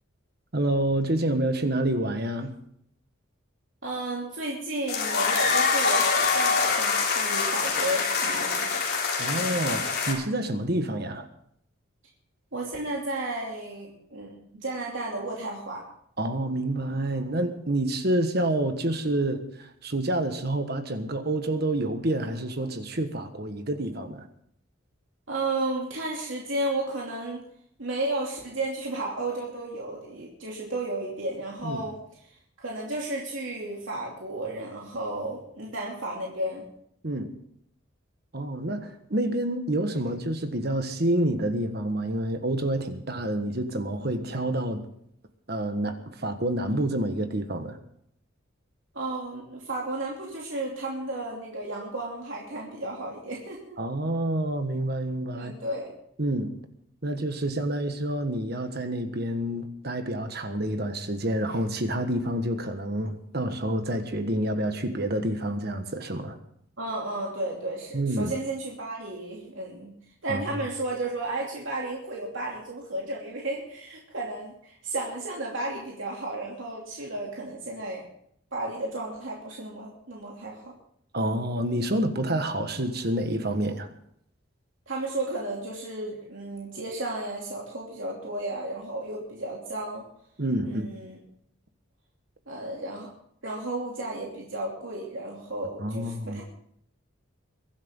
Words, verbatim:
Hello，最近有没有去哪里玩呀？嗯，最近没有，但是我暑假打算去法国看看。哦，你是在什么地方呀？我现在在嗯加拿大的渥太华。哦，明白。那你是要就是暑假的时候把整个欧洲都游遍，还是说只去法国一个地方呢？嗯，看时间，我可能没有时间去把欧洲都游一，就是都游一遍，然后嗯可能就是去法国，然后南法那边。嗯，哦，那那边有什么就是比较吸引你的地方吗？因为欧洲也挺大的，你是怎么会挑到呃南法国南部这么一个地方呢？嗯，法国南部就是他们的那个阳光海滩比较好一点。哦，明白明白。嗯，对。嗯，那就是相当于说你要在那边待比较长的一段时间，然后其他地方就可能到时候再决定要不要去别的地方，这样子是吗？嗯嗯，对对是，首先嗯，先去巴黎。嗯，但是他们哦，说就是说，哎，去巴黎会有巴黎综合症，因为可能想象的巴黎比较好，然后去了，可能现在巴黎的状态不是那么那么太好。哦，你说的不太好是指哪一方面呀？他们说可能就是嗯，街上呀小偷比较多呀，然后又比较脏。嗯嗯，嗯呃，然后然后物价也比较贵，然后就是不太。哦，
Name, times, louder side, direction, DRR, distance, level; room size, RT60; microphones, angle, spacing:
voice 1, 0.5-2.5 9.2-11.3 16.2-24.3 31.6-31.8 37.0-37.3 38.3-44.9 45.5-47.8 53.8-55.6 56.2-56.5 57.0-66.4 67.9-68.3 70.3-70.4 81.1-83.9 90.4-90.9 95.8-96.4, right 1 dB, 50° right, 8 dB, 1.4 m, -28 dB
voice 2, 3.8-8.8 12.5-15.9 25.3-27.4 27.8-31.9 32.6-36.6 48.9-53.8 55.3-55.9 66.8-69.9 70.2-78.0 78.5-80.7 84.9-90.1 90.6-91.2 92.5-93.1 93.4-96.4, right 2 dB, 70° right, -3 dB, 3.0 m, -33 dB
sound 1, 4.9-10.1, left 5 dB, 50° left, 3.5 m, -25 dB
23.0 x 12.0 x 3.8 m, 0.67 s
head